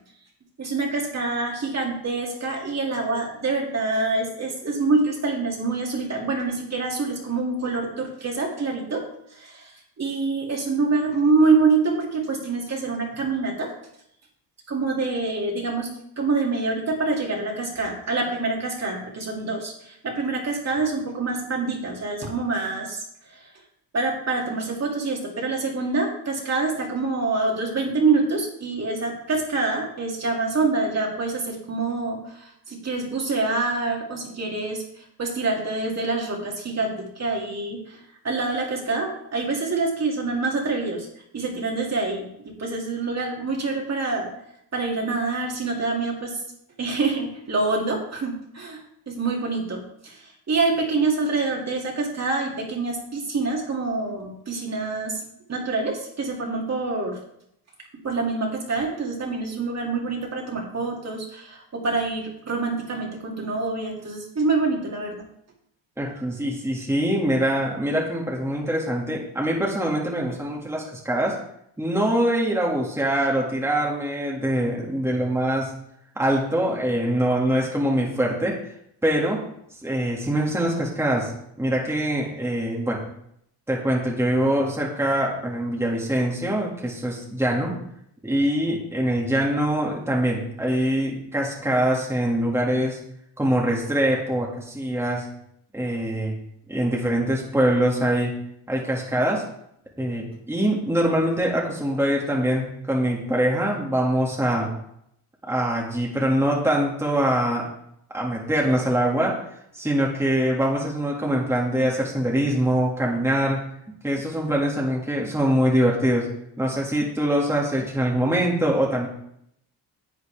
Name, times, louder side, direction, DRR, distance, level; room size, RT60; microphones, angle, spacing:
voice 1, 0.6-9.0 9.3-13.7 14.7-23.5 23.9-38.0 38.2-41.1 41.3-44.3 44.7-46.4 46.8-55.2 55.5-57.2 58.0-65.2, right 3 dB, 40° right, -1 dB, 2.4 m, -26 dB
voice 2, 66.0-71.4 71.8-75.7 76.1-78.6 79.0-79.4 79.8-81.3 81.6-83.0 83.7-87.7 88.2-93.0 93.4-95.3 95.7-96.4 96.7-98.4 98.7-99.5 100.0-104.7 105.4-107.7 108.1-109.4 109.7-113.6 114.0-116.3 116.6-119.1, right 1 dB, 5° right, -2 dB, 1.8 m, -23 dB
10.5 x 8.0 x 3.4 m, 0.74 s
cardioid pair, 100°, 40 cm